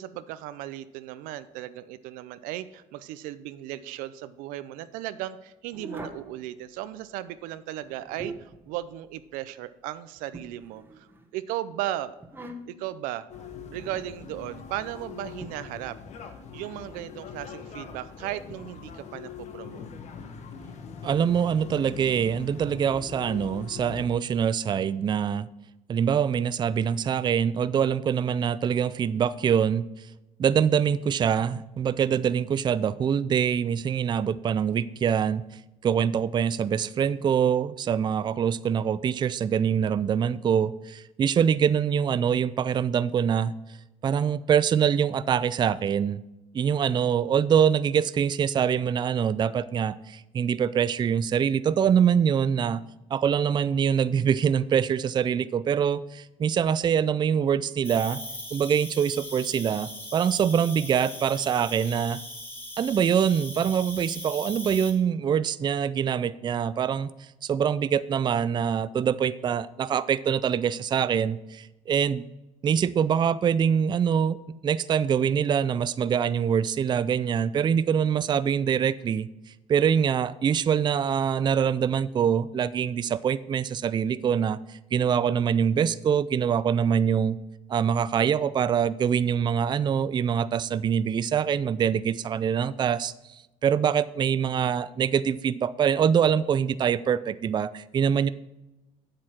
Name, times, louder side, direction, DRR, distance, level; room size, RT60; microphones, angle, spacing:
voice 1, 0.0-12.1 12.4-13.3 13.7-16.0 16.3-19.9, right 13 dB, 85° right, 14 dB, 0.5 m, -36 dB
sound 1, 5.7-6.3 7.8-8.6 10.3-11.2 12.2-12.9 13.8-14.1 15.4-15.5, right 2 dB, 15° right, 1.2 m, -41 dB
sound 2, 13.3-24.0, left 6 dB, 55° left, 1.1 m, -42 dB
voice 2, 21.0-25.5 25.9-29.8 30.4-35.4 35.8-43.5 44.0-46.2 46.5-52.8 53.1-58.2 58.5-62.2 62.8-67.1 67.4-72.2 72.6-74.4 74.6-79.3 79.7-87.4 87.7-93.1 93.6-98.3, right 8 dB, 35° right, 16 dB, 0.4 m, -24 dB
Cricket, 57.8-64.9, left 1 dB, 15° left, 2.3 m, -39 dB
8.4 x 7.6 x 4.4 m, 0.98 s
cardioid pair, 90°, 14 cm